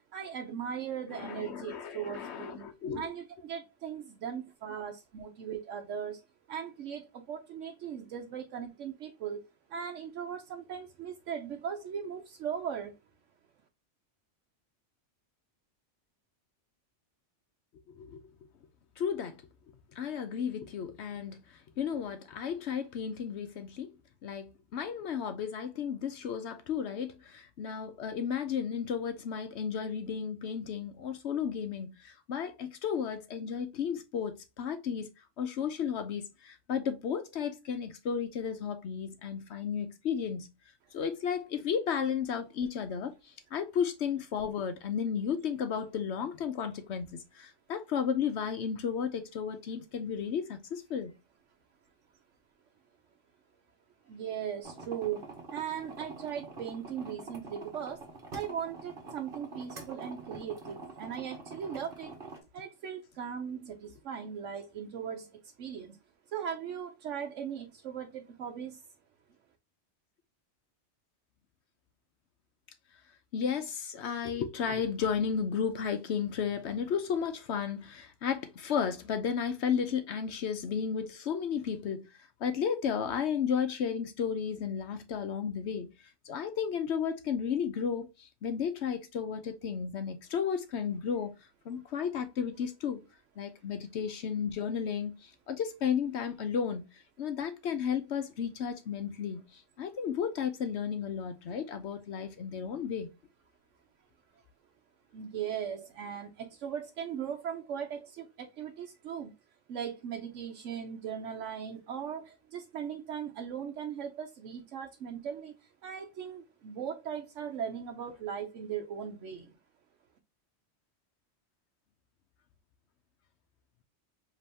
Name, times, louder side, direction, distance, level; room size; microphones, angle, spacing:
voice 1, 0.1-2.6 2.9-6.2 6.5-9.4 9.7-12.9 54.1-55.2 55.5-58.0 58.3-62.1 62.5-65.3 65.6-66.0 66.3-68.8 105.1-109.3 109.7-119.5, right 8 dB, 85° right, 1.1 m, -38 dB
voice 2, 1.1-3.0 17.9-18.3 19.0-19.4 19.9-23.9 24.2-35.1 35.4-40.5 40.9-51.1 73.3-82.1 82.4-91.3 91.7-93.0 93.4-103.1, left 7 dB, 70° left, 0.9 m, -33 dB
sound 1, 54.6-62.4, right 3 dB, 50° right, 1.3 m, -46 dB
5.3 x 3.0 x 2.7 m
omnidirectional pair, 1.2 m